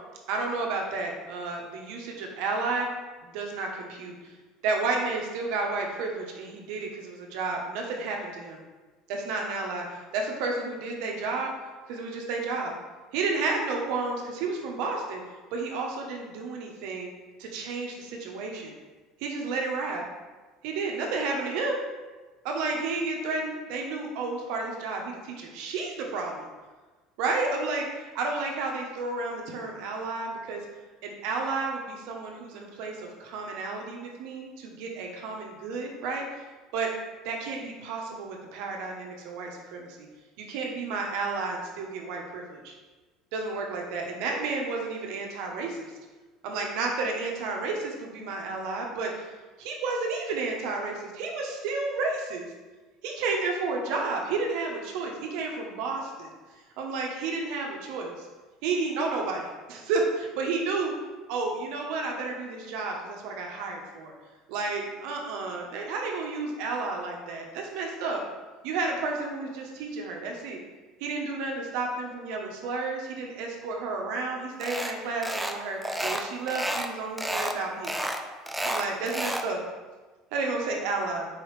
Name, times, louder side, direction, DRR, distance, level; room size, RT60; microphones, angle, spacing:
voice 1, 0.3-2.9 3.2-4.1 4.6-8.6 9.1-11.5 11.9-12.7 13.1-15.2 15.5-17.1 17.4-18.8 19.2-20.1 20.6-21.8 22.4-26.5 27.2-30.6 31.0-36.3 36.7-36.9 37.2-39.9 40.4-42.7 43.3-45.9 46.4-49.3 49.6-52.5 53.0-56.3 56.8-58.3 58.6-60.9 61.3-64.1 64.5-68.2 68.6-70.6 71.0-78.0 78.6-79.6 80.3-81.3, right 3 dB, 75° right, 1 dB, 0.8 m, -31 dB
sound 1, 74.6-74.9 75.2-75.6 75.8-76.9 77.2-77.6 77.8-79.5, right 1 dB, 5° right, 0.3 m, -30 dB
4.7 x 3.2 x 3.2 m, 1.3 s
cardioid pair, 130°, 0 cm